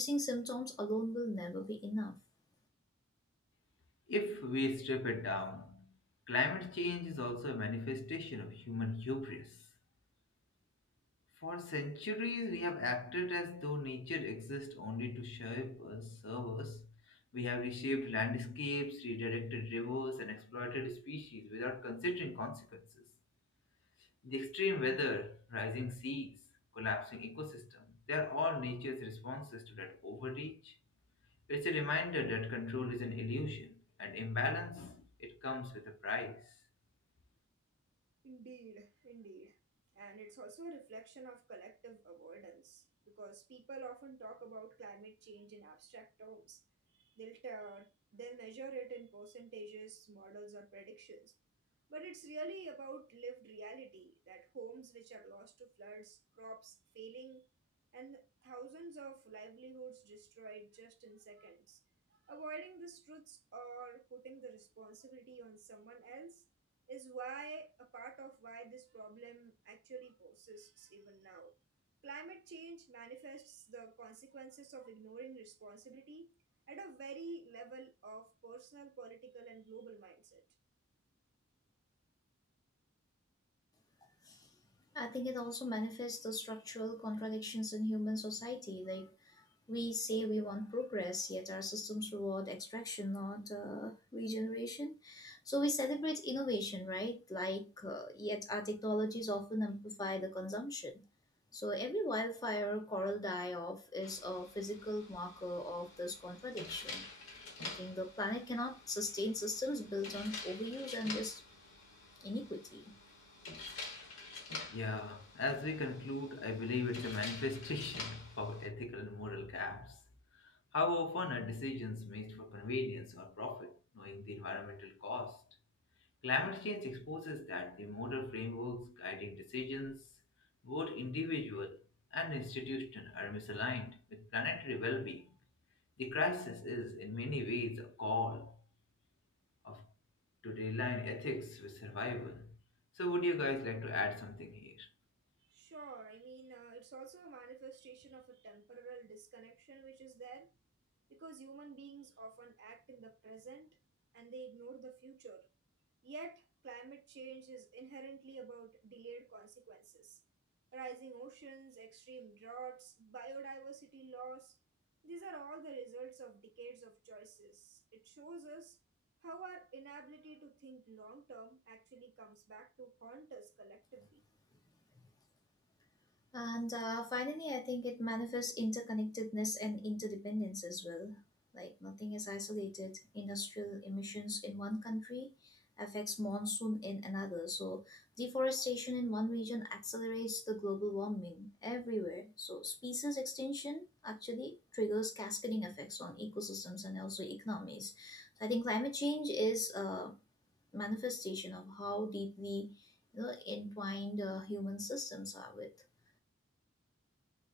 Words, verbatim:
Symptoms alone will never be enough. If we strip it down, climate change is also a manifestation of human hubris. For centuries, we have acted as though nature exists only to shape us, serve us. We have reshaped landscapes, redirected rivers, and exploited species without considering consequences. The extreme weather, rising seas, collapsing ecosystems, they are all nature's responses to that overreach. It's a reminder that control is an illusion, and imbalance, it comes with a price. Indeed, indeed. And it's also a reflection of collective avoidance because people often talk about climate change in abstract terms. They'll, t- they'll measure it in percentages, models, or predictions. But it's really about lived reality that homes which are lost to floods, crops failing, and thousands of livelihoods destroyed just in seconds. Avoiding these truths or putting the responsibility on someone else is why a part of why this problem actually persists even now. Climate change manifests the consequences of ignoring responsibility at a very level of personal, political, and global mindset. I think it also manifests the structural contradictions in human society. Like we say we want progress, yet our systems reward extraction, not uh, regeneration. So we celebrate innovation, right? Like uh, yet our technologies often amplify the consumption. So every wildfire, coral die off is a physical marker of this contradiction. I think the planet cannot sustain systems built on overuse and just iniquity. Yeah, as we conclude, I believe it's a manifestation of our ethical and moral gaps. How often are decisions made for convenience or profit, knowing the environmental cost? Climate change exposes that the moral frameworks guiding decisions, both individual and institutional, are misaligned with planetary well being. The crisis is, in many ways, a call of to realign ethics with survival. So, would you guys like to add something here? Sure, I mean, uh, it's also a manifestation of a temporal disconnection which is there because human beings often act in the present and they ignore the future. Yet, climate change is inherently about delayed consequences. Rising oceans, extreme droughts, biodiversity loss, these are all the results of decades of choices. It shows us how our inability to think long term actually comes back to haunt us collectively. And uh, finally, I think it manifests interconnectedness and interdependence as well. Like nothing is isolated. Industrial emissions in one country affects monsoon in another. So deforestation in one region accelerates the global warming everywhere. So species extinction actually triggers cascading effects on ecosystems and also economies. So I think climate change is a manifestation of how deeply you know, entwined uh, human systems are with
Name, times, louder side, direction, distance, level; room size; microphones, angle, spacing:
voice 1, 0.0-2.2 84.3-84.5 84.9-89.1 89.7-101.1 101.5-107.1 107.6-111.4 112.2-112.9 176.3-181.2 181.5-200.1 200.7-205.7, left 1 dB, 20° left, 0.5 m, -39 dB
voice 2, 4.1-5.8 6.3-9.6 11.4-23.0 24.2-26.4 26.7-30.7 31.5-36.5 114.7-120.0 120.7-125.4 126.2-130.0 130.6-131.8 132.1-135.3 136.0-138.6 139.6-139.8 140.4-142.5 143.0-144.9, left 3 dB, 65° left, 0.7 m, -38 dB
voice 3, 38.2-39.6 40.0-46.6 47.2-51.3 51.9-57.4 57.9-61.8 62.3-66.4 66.9-71.5 72.0-76.3 76.7-80.4 145.5-150.5 151.1-153.7 154.1-155.5 156.0-160.2 160.7-164.6 165.0-168.8 169.2-174.2, right 4 dB, 55° right, 0.5 m, -50 dB
sound 1, 104.0-118.7, left 3 dB, 90° left, 1.2 m, -49 dB
3.6 x 3.1 x 2.4 m
head